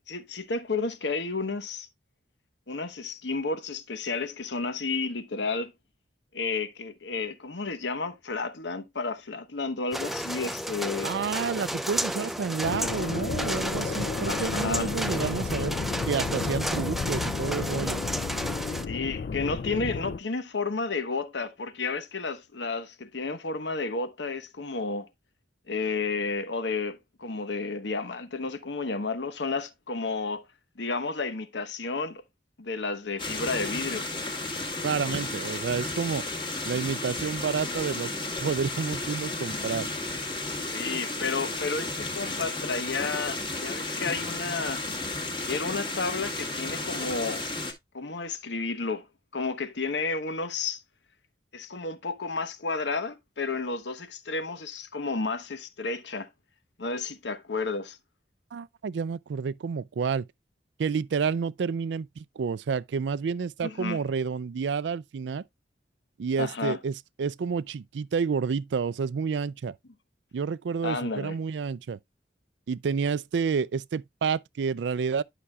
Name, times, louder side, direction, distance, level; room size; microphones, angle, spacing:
voice 1, 0.0-1.9 2.7-5.7 6.3-11.1 14.3-14.9 18.9-25.1 25.7-30.4 30.8-32.2 32.6-34.1 40.7-44.8 45.5-47.4 47.9-49.1 49.3-50.8 51.5-56.3 56.8-58.0 63.6-64.0 66.4-66.8 70.8-71.3, left 4 dB, 75° left, 1.1 m, -32 dB
sound 1, 9.9-18.9, equal, ahead, 0.5 m, -32 dB
voice 2, 11.0-15.8 16.0-18.0 34.8-36.3 36.7-38.1 38.4-39.9 58.5-60.3 60.8-65.4 66.2-69.7 70.3-72.0 72.7-75.2, right 5 dB, 80° right, 0.4 m, -29 dB
sound 2, 12.6-20.2, left 4 dB, 55° left, 0.4 m, -32 dB
sound 3, 33.2-47.7, left 2 dB, 30° left, 2.1 m, -33 dB
11.5 x 5.9 x 2.2 m
head